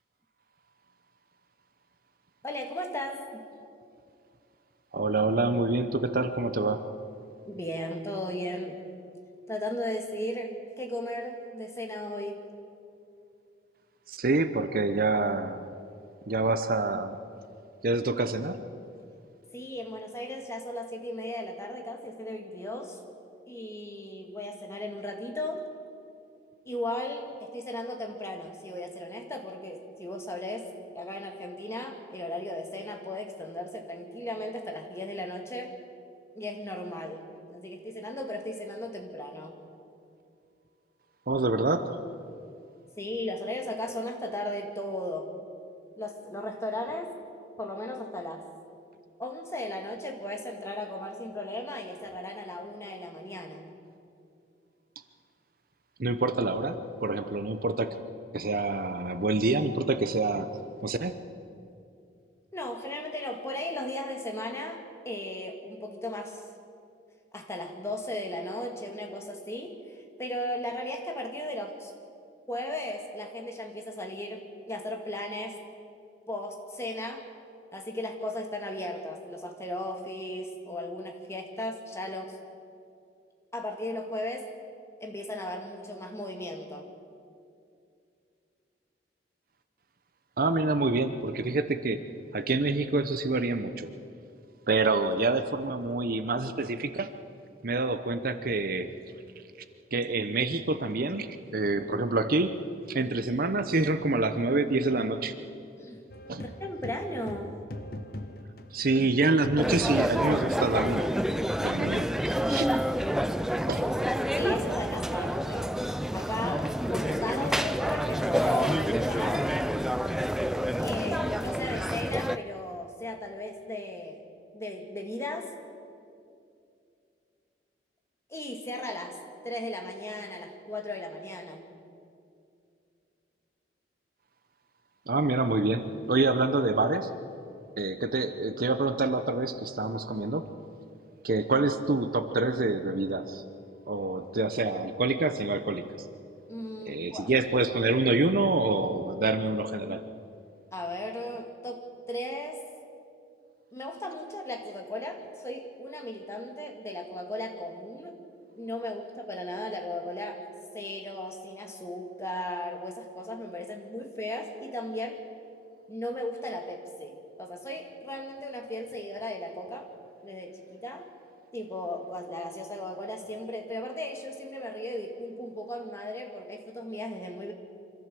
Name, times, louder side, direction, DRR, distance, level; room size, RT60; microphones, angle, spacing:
voice 1, 2.4-3.4 7.4-8.8 9.5-12.4 19.5-23.0 23.5-25.7 26.7-35.8 36.4-39.6 43.0-45.3 46.0-47.1 47.6-48.5 49.2-53.7 62.5-66.4 67.3-71.9 72.5-75.6 76.3-77.3 77.7-82.4 83.5-84.5 85.0-86.9 105.8-106.0 106.4-107.6 114.3-115.7 116.1-119.5 120.8-124.2 124.5-125.5 128.3-131.6 146.5-147.3 150.7-152.6 153.7-158.2 158.6-160.4 160.7-165.2 165.9-169.9 170.2-171.1 171.5-177.5, left 1 dB, 15° left, 3 dB, 1.9 m, -36 dB
voice 2, 4.9-6.8 14.1-15.7 16.3-17.2 17.8-18.6 41.3-41.9 56.0-57.9 58.3-60.5 60.8-61.1 90.4-92.0 92.3-93.9 94.7-97.1 97.6-98.9 99.9-102.5 102.9-105.3 106.3-106.4 108.7-111.1 111.6-112.2 112.5-112.7 113.7-113.8 135.1-137.1 137.8-140.4 141.2-143.4 143.9-145.8 146.9-150.0, right 3 dB, 55° right, 10 dB, 0.8 m, -27 dB
sound 1, 106.1-109.2 109.4-111.0, left 1 dB, 55° left, 1.2 m, -41 dB
sound 2, 109.6-122.4, equal, 5° right, 0.4 m, -28 dB
25.0 x 14.5 x 7.7 m, 2.5 s
head